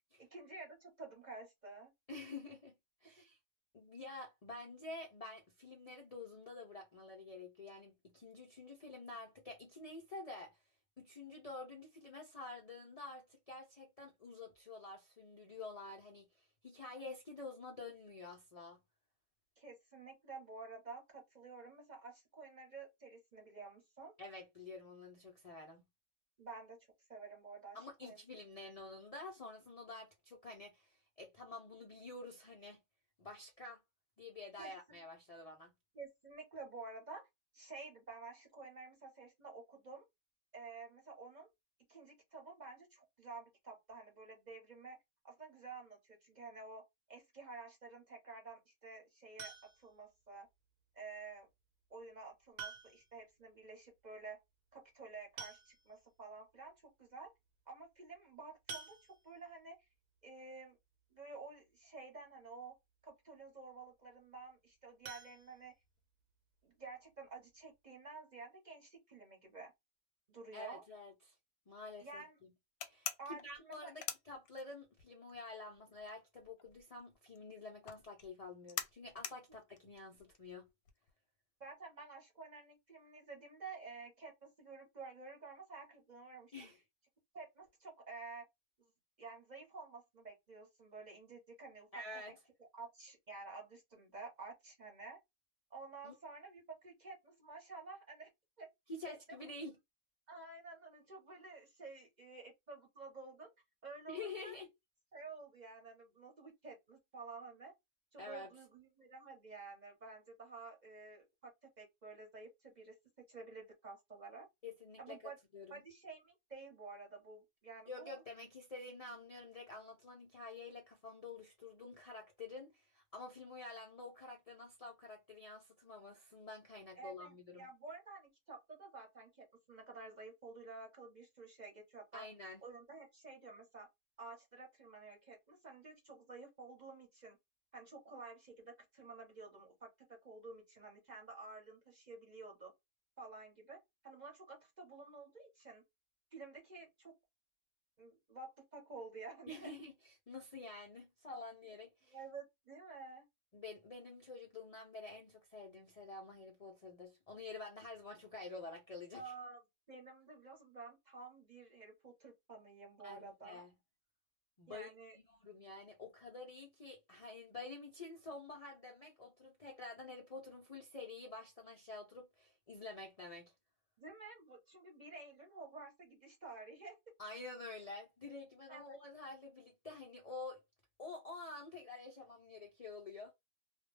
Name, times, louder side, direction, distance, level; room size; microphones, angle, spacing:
voice 1, 0.2-1.9 19.6-24.1 26.4-26.8 27.1-27.8 28.0-28.2 34.6-35.0 35.9-37.3 37.5-40.0 40.5-41.5 41.9-45.0 45.2-46.8 47.1-50.5 50.9-51.5 51.9-54.4 54.7-57.3 57.7-59.0 59.2-59.8 60.2-60.8 61.1-62.8 63.0-65.7 66.6-69.7 70.3-70.8 72.0-72.4 73.2-73.9 81.6-86.5 87.3-88.4 89.2-92.0 92.7-95.2 95.7-98.3 98.6-98.7 99.1-99.5 100.3-103.5 103.8-104.5 105.1-107.7 108.1-111.5 111.8-112.9 113.3-114.5 115.0-115.4 115.7-118.2 127.0-132.3 132.6-133.9 134.2-137.4 137.7-139.9 140.2-142.7 143.2-145.8 146.3-147.1 148.0-149.7 152.1-153.3 159.1-159.6 159.9-163.6 164.7-165.2 174.0-177.0 178.7-178.8, right 3 dB, 35° right, 0.9 m, -51 dB
voice 2, 2.1-2.7 3.0-3.4 3.7-10.6 11.0-18.8 24.2-25.9 27.7-32.8 33.2-33.8 34.2-35.7 70.5-71.3 71.7-72.5 72.8-80.7 86.5-86.8 91.9-92.4 96.0-96.1 98.9-99.8 104.1-104.7 108.2-108.6 114.6-115.2 115.5-115.8 117.9-127.7 132.1-132.6 149.5-152.2 153.5-159.3 163.0-163.7 164.6-173.5 177.2-180.6 181.0-183.3, left 3 dB, 75° left, 0.3 m, -49 dB
sound 1, 49.4-50.0 51.5-51.6 52.6-53.2 53.5-53.6 53.9-54.0 55.0-55.1 55.4-56.1 56.6-56.7 57.1-57.3 58.7-59.5 65.0-66.2 66.6-66.7 67.1-67.2 67.6-67.7, right 5 dB, 85° right, 1.1 m, -50 dB
sound 2, 72.8-75.0 75.3-81.1, left 8 dB, 90° left, 1.1 m, -45 dB
2.3 x 2.2 x 3.2 m
omnidirectional pair, 1.5 m